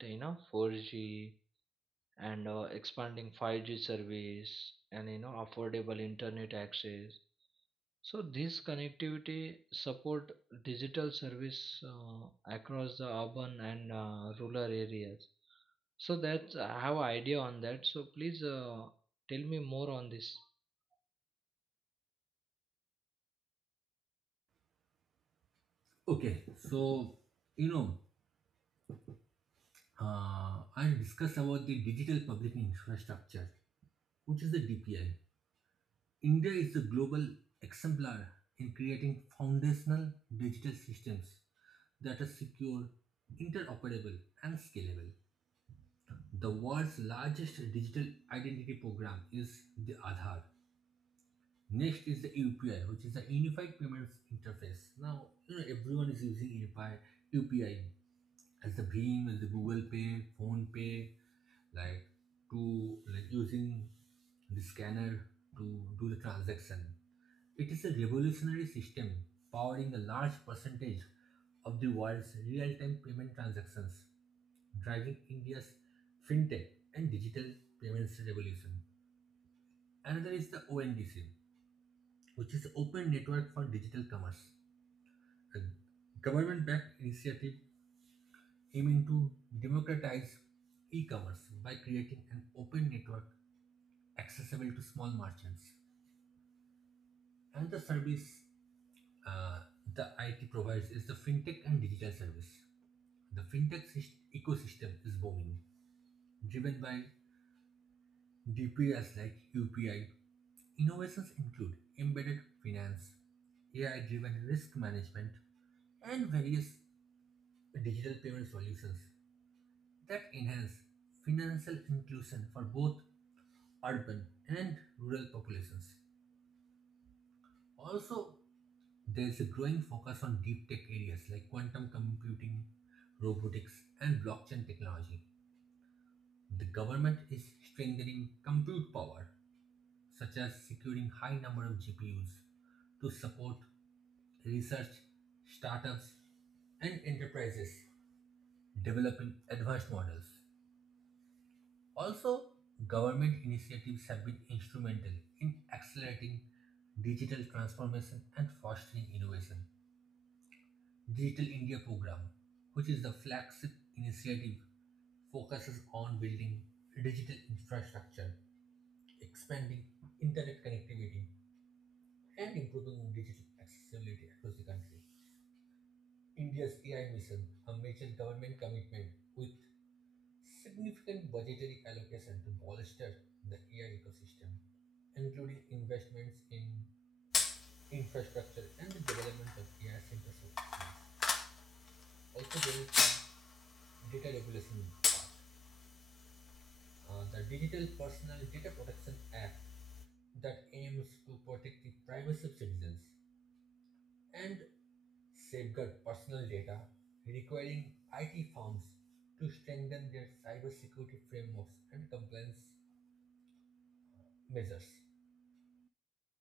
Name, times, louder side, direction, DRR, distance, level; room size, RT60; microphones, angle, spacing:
voice 1, 0.0-1.3 2.2-7.2 8.0-15.2 15.5-15.6 16.0-18.9 19.3-20.4, right 4 dB, 40° right, 10 dB, 0.9 m, -41 dB
voice 2, 26.1-27.1 27.6-28.0 28.9-29.2 30.0-33.5 34.3-35.2 36.2-42.9 43.3-45.1 46.1-50.5 51.7-57.9 58.6-62.0 62.5-65.3 65.5-69.3 69.5-74.1 74.7-78.8 80.0-81.4 82.2-215.9, right 8 dB, 65° right, 7 dB, 0.8 m, -41 dB
sound 1, 187.3-200.0, left 4 dB, 45° left, 2.0 m, -41 dB
9.1 x 8.0 x 5.1 m, 0.43 s
cardioid pair, 90°, 0 cm